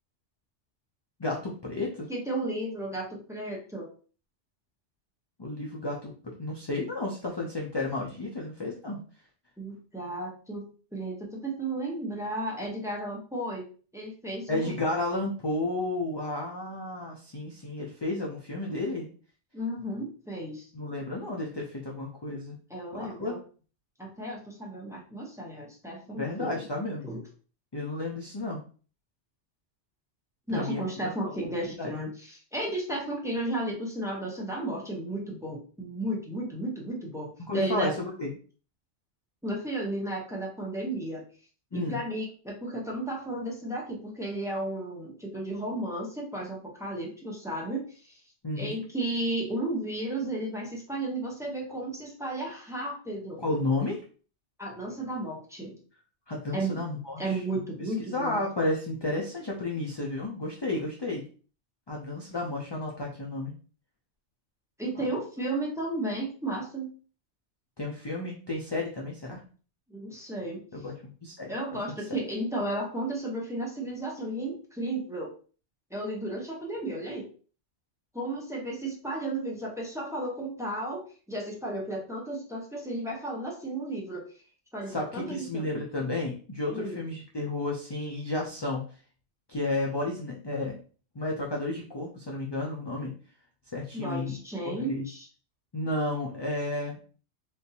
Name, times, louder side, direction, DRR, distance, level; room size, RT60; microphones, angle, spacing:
voice 1, 1.2-2.1 5.4-6.1 6.4-9.0 14.5-19.1 20.7-22.6 22.9-23.3 26.1-27.1 27.7-28.6 30.5-31.3 31.8-31.9 37.5-38.3 41.7-42.0 48.4-48.7 53.4-54.0 56.3-57.4 58.1-61.2 61.9-63.5 64.9-65.1 67.8-69.4 70.7-70.9 71.2-71.6 84.9-88.8 89.5-90.8 91.1-93.1 93.7-94.4 94.6-95.0 95.7-97.0, left 2 dB, 35° left, -2 dB, 0.4 m, -32 dB
voice 2, 2.1-3.9 9.6-13.6 13.9-14.7 19.5-20.6 22.7-23.4 24.0-26.6 27.0-27.2 30.5-37.9 39.4-41.2 41.7-48.2 48.6-53.4 54.6-55.8 56.5-56.8 57.2-58.4 64.8-66.9 69.9-70.6 71.5-75.3 75.9-77.3 78.1-84.3 84.7-85.6 86.7-87.0 93.9-95.3, right 1 dB, 5° right, -2 dB, 0.8 m, -34 dB
3.5 x 2.6 x 2.7 m, 0.39 s
omnidirectional pair, 1.2 m